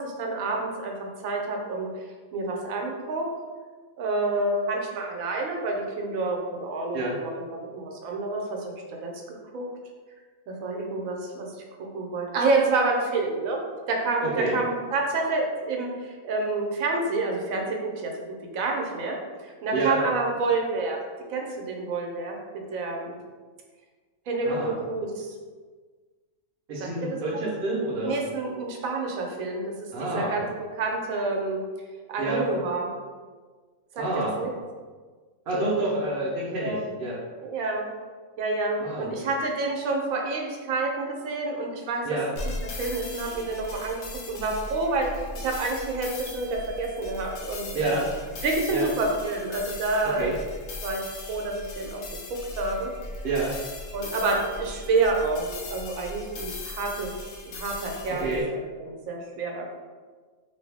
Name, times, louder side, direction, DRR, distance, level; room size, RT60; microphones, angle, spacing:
voice 1, 0.0-1.9 2.3-3.3 4.0-9.1 9.5-9.7 10.5-11.5 11.8-13.6 13.9-18.1 18.5-21.0 21.3-23.1 24.3-25.3 26.8-27.2 28.0-29.7 30.0-30.5 30.8-31.6 32.1-32.9 33.9-34.5 35.5-35.8 36.6-36.8 37.4-37.9 38.4-42.0 42.4-42.5 42.8-48.0 48.4-50.3 50.8-52.0 52.3-52.9 53.9-57.1 57.5-58.3 58.9-59.8, right 3 dB, 80° right, 1 dB, 1.0 m, -28 dB
voice 2, 14.2-14.6 19.7-20.0 24.4-24.7 26.7-28.2 29.9-30.4 32.2-32.5 34.0-34.4 35.5-37.2 38.8-39.2 42.0-42.3 47.7-48.1 48.7-48.9 50.0-50.4 53.2-53.6 58.1-58.5, right 2 dB, 55° right, -5 dB, 0.7 m, -28 dB
sound 1, 42.4-58.4, left 2 dB, 85° left, 1.0 m, -38 dB
2.8 x 2.6 x 3.3 m, 1.5 s
omnidirectional pair, 1.4 m